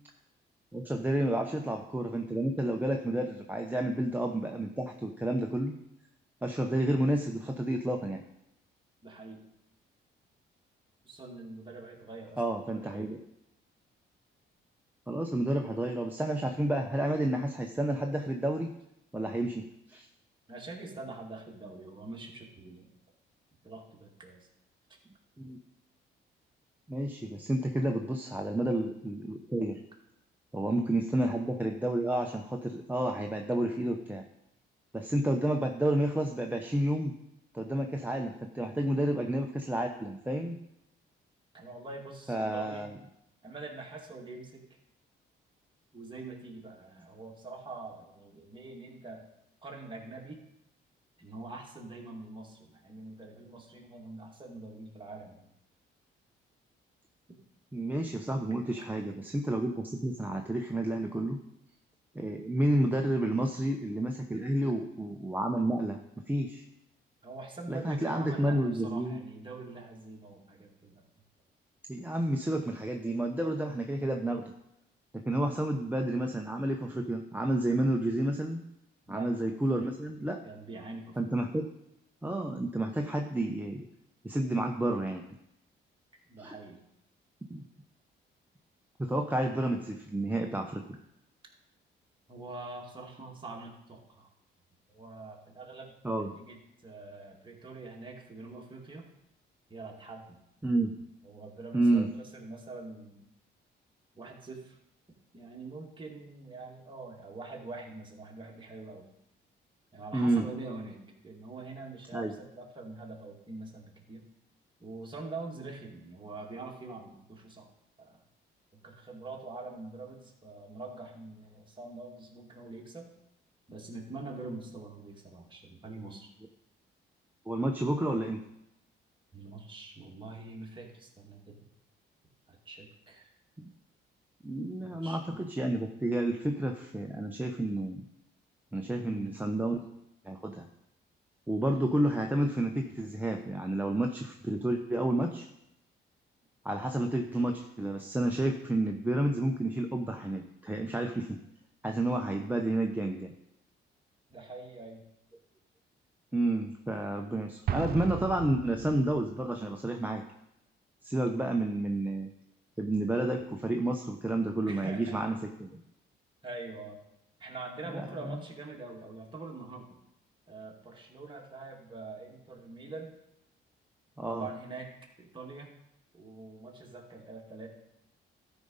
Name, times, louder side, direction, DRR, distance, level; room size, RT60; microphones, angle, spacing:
voice 1, 0.7-5.7 6.4-8.2 12.4-13.2 15.1-18.7 19.1-20.1 25.4-25.6 26.9-29.8 30.5-34.2 34.9-37.1 37.5-40.6 42.3-42.9 57.7-61.4 62.1-66.0 66.3-66.6 67.7-69.2 71.9-74.5 75.3-78.6 79.1-80.4 81.2-81.7 82.2-83.8 84.2-85.2 86.4-86.5 87.5-87.6 89.0-91.0 96.0-96.3 100.6-100.9 101.7-102.1 110.1-110.5 112.1-112.3 127.5-128.4 133.6-133.7 134.4-138.0 138.7-139.8 140.2-140.7 141.5-145.5 146.6-151.4 151.8-153.3 156.3-160.2 161.0-162.3 162.8-165.8 167.9-168.4 174.2-174.5, right 1 dB, 10° right, 2 dB, 0.8 m, -30 dB
voice 2, 9.0-9.4 11.0-12.4 12.7-13.1 20.5-22.9 23.6-24.5 30.7-30.9 41.5-42.9 43.4-44.6 45.9-49.2 49.6-50.4 51.2-55.5 63.3-63.4 67.2-71.0 79.1-79.3 80.4-81.3 86.3-86.8 92.3-94.3 94.9-99.1 99.7-100.4 101.2-103.2 104.1-104.8 105.3-109.1 109.9-114.2 114.8-117.7 118.0-118.2 118.8-123.1 123.7-126.3 129.3-131.6 132.5-133.3 134.7-135.4 139.0-139.3 154.3-155.0 164.7-165.2 166.4-167.0 167.4-170.0 170.5-173.1 174.3-174.9 175.2-175.7 176.1-177.7, right 3 dB, 25° right, -1 dB, 2.3 m, -44 dB
Explosion, 157.7-159.4, right 10 dB, 50° right, 0.4 m, -35 dB
13.0 x 5.1 x 5.5 m, 0.82 s
cardioid pair, 90°, 20 cm